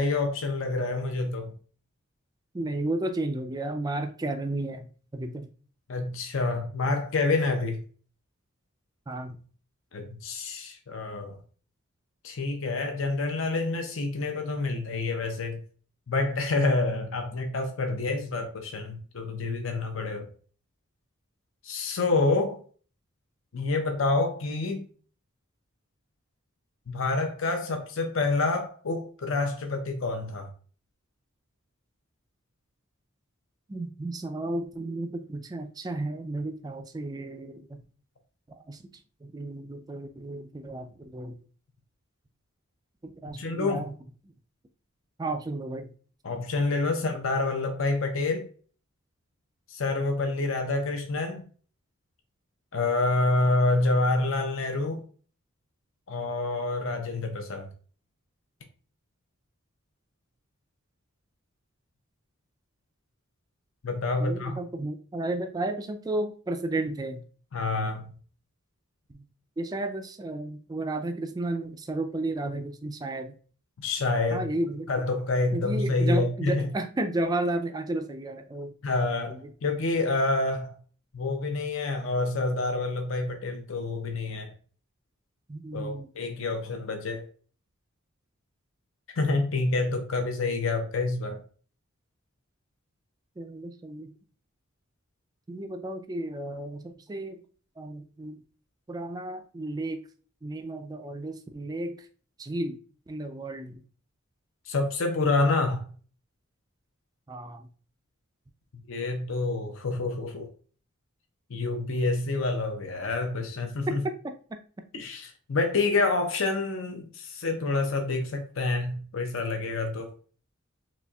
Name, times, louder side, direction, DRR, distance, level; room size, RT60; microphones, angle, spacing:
voice 1, 0.0-1.5 5.9-7.8 9.9-11.4 12.2-15.6 16.1-20.3 21.6-22.6 23.5-24.8 26.9-30.5 43.3-43.9 46.2-48.5 49.7-51.5 52.7-55.0 56.1-57.7 63.8-64.6 67.5-68.1 73.8-74.5 74.9-76.7 78.8-80.7 81.1-84.5 85.7-87.2 89.2-91.4 104.7-105.8 108.9-110.5 111.5-114.0 114.9-120.1, left 3 dB, 65° left, 4 dB, 0.6 m, -27 dB
voice 2, 2.5-4.9 5.1-5.5 9.1-9.4 33.7-37.8 38.5-38.8 39.2-41.3 43.0-43.9 45.2-45.9 64.2-67.2 69.1-69.2 69.6-73.3 74.3-74.9 75.5-78.7 79.3-79.5 85.5-86.1 93.4-94.1 95.5-97.4 97.8-98.4 98.9-100.0 100.4-101.9 102.4-102.8 103.1-103.8 107.3-107.7 113.9-114.0, right 2 dB, 20° right, 7 dB, 0.3 m, -33 dB
4.1 x 3.0 x 2.3 m, 0.42 s
head